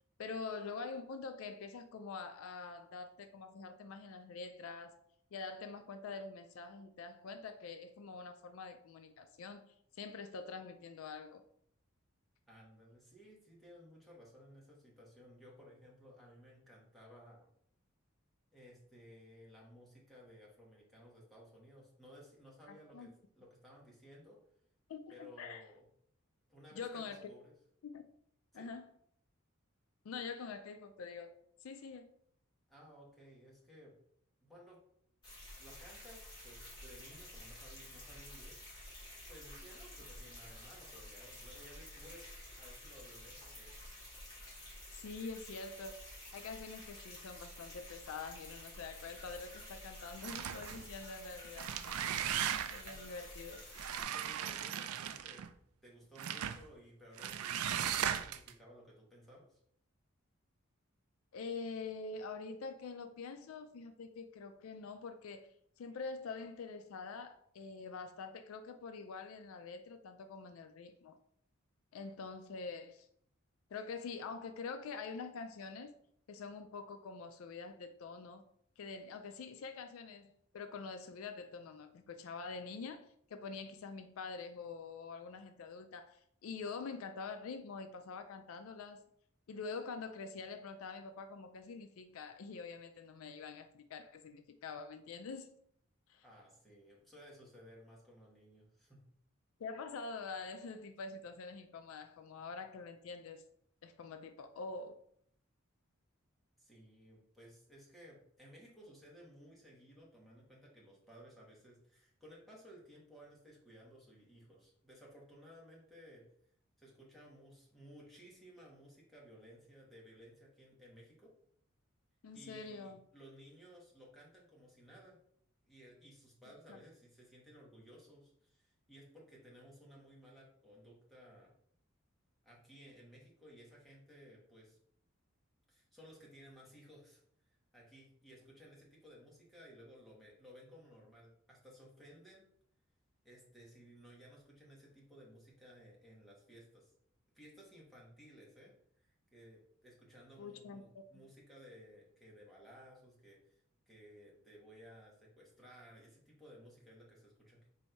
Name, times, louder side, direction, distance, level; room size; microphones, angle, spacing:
voice 1, 0.2-5.0 5.3-9.7 10.0-11.4 22.7-23.1 24.9-25.6 26.7-27.3 27.8-28.0 28.5-28.9 30.0-31.3 31.6-32.1 45.0-51.7 52.7-53.6 61.3-71.2 71.9-73.1 73.7-76.0 76.3-78.4 78.8-89.0 89.5-95.5 96.1-96.2 99.6-103.4 103.8-105.0 122.2-123.0 126.7-126.8 150.4-151.0, left 4 dB, 70° left, 0.4 m, -45 dB
voice 2, 12.5-17.5 18.5-24.4 25.1-25.9 26.5-27.5 28.5-28.7 32.7-33.9 34.4-34.8 35.6-38.6 39.3-43.8 52.8-53.0 53.9-55.4 55.8-59.6 96.2-99.0 106.6-116.2 116.8-121.3 122.3-125.2 125.6-131.5 132.4-134.8 135.7-137.2 137.7-142.5 143.2-146.9 147.3-148.7 149.0-153.5 153.9-157.7, equal, ahead, 1.2 m, -58 dB
sound 1, 35.2-54.0, left 1 dB, 20° left, 1.6 m, -51 dB
sound 2, 50.2-50.9 51.4-52.9 53.8-55.5 56.2-56.6 57.2-58.5, right 9 dB, 85° right, 0.4 m, -37 dB
4.1 x 2.7 x 4.4 m
head